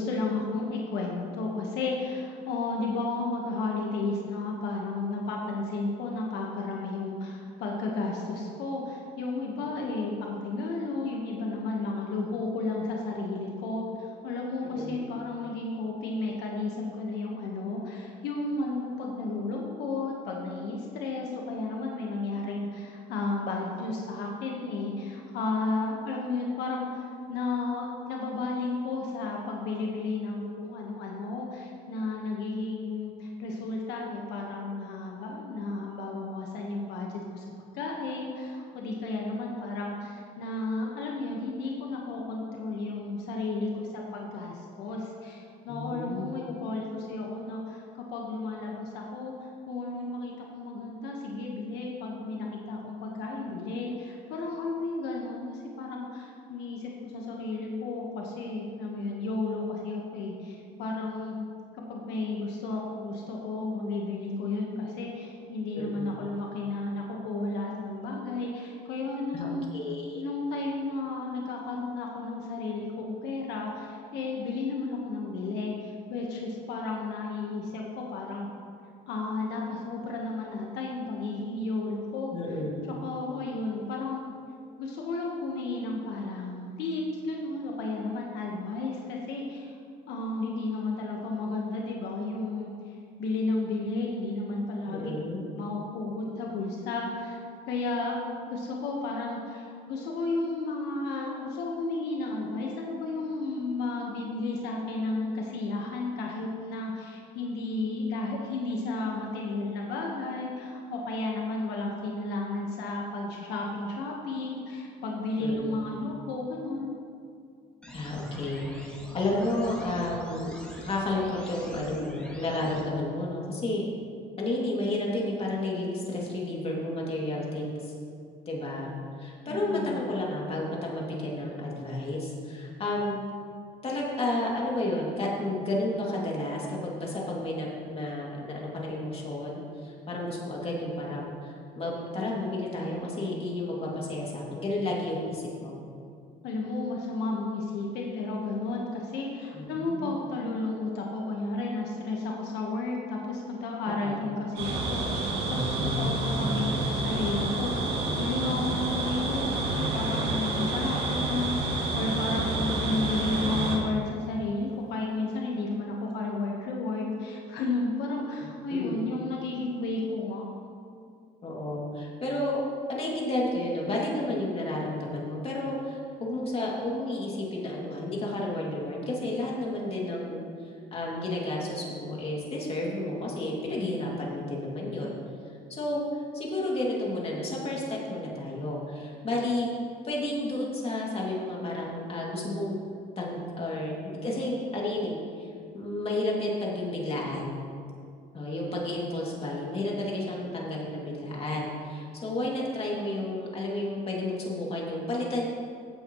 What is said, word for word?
Gusto lang akong ikuwento kasi, oh, 'di ba magho-holidays na parang napapansin ko napaparami yung paggagastos ko. Yung iba, eh, pang-regalo, yung iba naman mga luho ko lang sa sarili ko. Alam mo kasi parang naging coping mechanism ko na yung ano, yung ano 'pag nalulungkot, 'pag nai-stress o kaya naman may nangyaring, ah, bad news sa akin, eh, ah, alam mo yun parang na nababaling ko sa pagbili-bili ng kung ano-ano na nagiging resulta, eh, parang naba nababawasan yung budget ko sa pagkain o di kaya naman parang na alam mo yun, hindi ko nakokontrol yung sarili ko sa paggastos. Na alam mo Hmm, magagalit kasi ako na kapag lumalabas ako, kung ano yung makita kong maganda, sige bili, 'pag may nakita akong pagkain, bili. Parang alam mo yung gano'n, kasi parang iniisip ko sa sarili ko kasi alam mo yun, YOLO kasi ako, eh. Parang kapag may gusto akong gusto ko, mabibili ko yun kasi hindi naman mm. ako lumaki na nakukuha lahat ng bagay. Kaya nung Okey. nung time na nagkakaroon na ako ng sarili kong pera, eh, bili naman ako ng bili. Which is parang naiisip ko parang Ah, napasobra naman ata yung pagiging YOLO ko. Mm. Tsaka ayun, parang gusto ko lang humingi ng parang tips, gano'n o kaya naman advice kasi, ah, hindi naman talaga maganda 'di ba, yung bili ng bili, hindi naman palaging Mm. mauhugot sa bulsa. Kaya gusto ko parang gusto ko yung mga gusto ko humingi ng advice. Ano ba yung magbibigay sa'kin ng kasiyahan kahit na hindi dahi hindi sa materyal na bagay o kaya naman walang kinalaman sa pag-sho-shopping-shopping, pagbili ng mga Mm. luho, gano'n. Ah, okey. Alam mo, um, nakakalungkot yung ano mo, nararamdaman mo 'no, kasi ano yun, eh, mahirap din, eh, parang nagiging stress reliever mo material things, 'di ba? Pero matanong ko lang, ah, bago kita mabigyan ng advice, um, talag ah, ano ba yun, ka gano'n ba kadalas kapag basta 'pag may na na naano ka ng emosyon, parang gusto mo agad yung parang, ma "Tara bumili tayo kasi yun yung magpapasaya sa'kin." Gano'n lagi yung isip mo? Alam mo masama mang isipin pero gano'n. Kasi alam mo Mm. 'pag nalulungkot ako kunyari na-stress ako sa work tapos nag-aaral Oo. din kasi ako, tapos kapag nakikita ko sarili ko, bili ako ng ganito, kasi parang naiiba ako or parang hindi ko maka-reward sa sarili ko kahit minsan hindi naman ako ka-reward-reward, gano'n. Parang ayun, Mm. yung nagiging way ko nga. Oo. Pero, ah, naiintindihan ko 'yun 'no, valid naman 'yung nararamdaman mo, pero 'wag mong sa 'wag mong iisipin na ano, ah, hindi ka ka-reward-reward kasi lahat naman din ng, um, ginagastos mo is deserve mo kasi pinaghihirapan mo din naman 'yun. So, siguro ganito muna 'no, sa first step muna tayo. Bale, puwedeng doon sa sabi mo nga parang, ah, gusto mong tang or kasi ano 'yun, eh, mahirap 'yan 'pag 'yung biglaan. Oh, yung pag-i-impulse buying, mahirap talaga siyang tanggalin ng biglaan. So, why not try mo yung alam mo yung puwede mong subukan yung palitan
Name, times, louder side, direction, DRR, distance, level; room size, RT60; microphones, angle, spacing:
voice 1, 0.0-47.8 48.1-61.4 61.9-69.7 70.1-78.5 79.1-82.3 82.9-84.2 84.8-89.7 90.1-92.7 93.2-95.1 95.5-97.4 97.7-98.2 98.5-116.9 129.4-130.0 146.4-170.4, left 3 dB, 85° left, -1 dB, 1.3 m, -33 dB
voice 2, 14.7-15.0 45.7-46.3 65.7-66.1 69.3-70.2 82.3-82.9 94.9-95.4 115.4-115.8 117.9-120.5 120.8-123.8 124.4-127.9 128.5-128.9 129.2-133.2 133.8-145.8 149.5-150.2 153.9-154.3 162.3-163.2 168.3-168.4 168.7-169.1 171.4-172.6 172.9-185.2 185.7-189.7 190.0-192.8 193.2-195.5 195.7-197.6 198.3-205.5, left 1 dB, 35° left, -3 dB, 2.6 m, -32 dB
sound 1, 117.8-122.8, equal, 5° left, 2.0 m, -44 dB
sound 2, 154.6-163.8, right 2 dB, 75° right, 2.5 m, -29 dB
sound 3, 155.6-163.3, left 2 dB, 20° right, 1.8 m, -39 dB
15.5 x 8.2 x 3.1 m, 2.3 s
cardioid pair, 110°, 17 cm